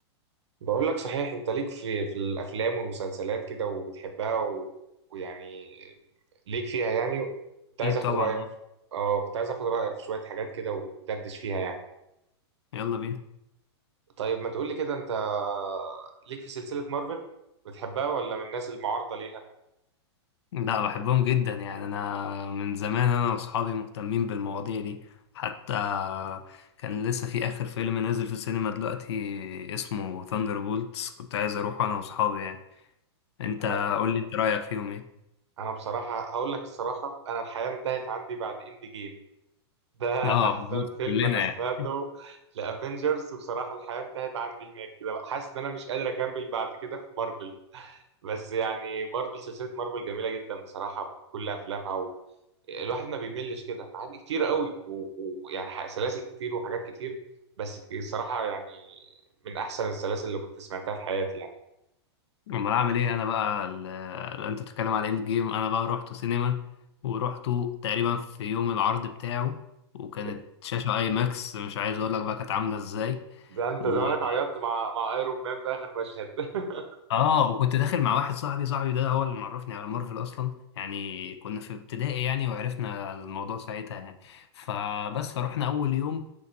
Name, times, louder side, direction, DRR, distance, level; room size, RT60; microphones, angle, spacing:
voice 1, 0.6-4.7 5.1-6.0 6.5-7.3 7.8-8.4 8.9-11.8 14.2-17.2 17.6-19.4 33.7-33.8 35.6-39.1 40.0-51.1 51.3-52.1 52.7-57.2 57.6-59.1 59.4-61.5 70.2-70.3 73.5-76.8, right 5 dB, 90° right, 6 dB, 0.7 m, -32 dB
voice 2, 7.8-8.4 12.7-13.2 20.5-25.0 25.3-32.6 33.4-35.1 40.2-41.5 62.5-66.6 67.0-69.6 69.9-73.2 73.8-74.4 77.1-86.2, left 8 dB, 70° left, 9 dB, 0.5 m, -29 dB
6.3 x 2.4 x 2.7 m, 0.86 s
hypercardioid pair, 150°, 14 cm